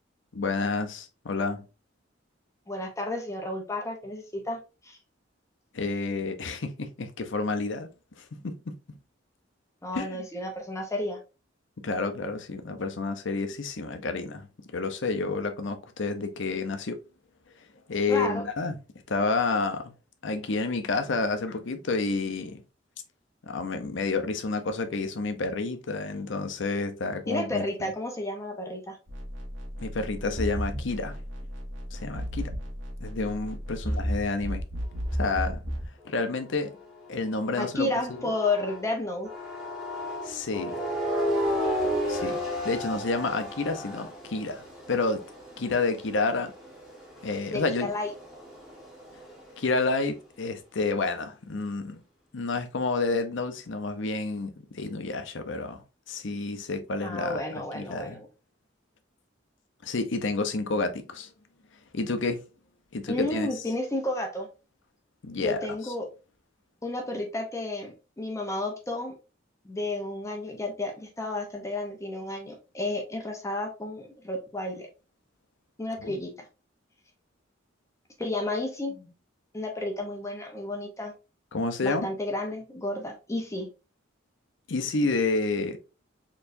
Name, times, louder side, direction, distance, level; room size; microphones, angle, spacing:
voice 1, 0.3-1.6 5.7-7.9 8.2-8.8 9.9-10.2 11.8-14.5 14.7-17.0 17.9-18.8 19.1-19.9 20.2-22.6 23.4-27.9 29.8-31.2 31.9-32.5 33.0-34.6 35.2-35.6 36.0-36.7 37.1-37.9 38.2-38.3 40.2-40.7 42.1-42.4 42.6-45.2 45.6-46.5 47.2-47.9 49.6-52.0 52.3-57.4 57.7-58.2 59.8-61.3 61.9-62.4 62.9-63.6 65.2-65.9 76.0-76.2 81.5-82.1 84.7-85.8, left 3 dB, 65° left, 0.7 m, -29 dB
voice 2, 2.7-5.0 9.8-11.2 18.1-18.4 27.3-29.0 37.6-39.3 47.5-48.1 57.0-58.3 63.1-64.5 65.4-66.1 66.8-69.1 69.6-74.9 75.8-76.3 78.2-79.1 79.5-81.1 81.8-83.7, left 2 dB, 15° left, 0.7 m, -32 dB
sound 1, 29.1-35.9, equal, 70° right, 1.3 m, -33 dB
sound 2, 36.0-38.9 39.2-49.7, equal, ahead, 1.4 m, -34 dB
4.4 x 3.2 x 2.6 m
head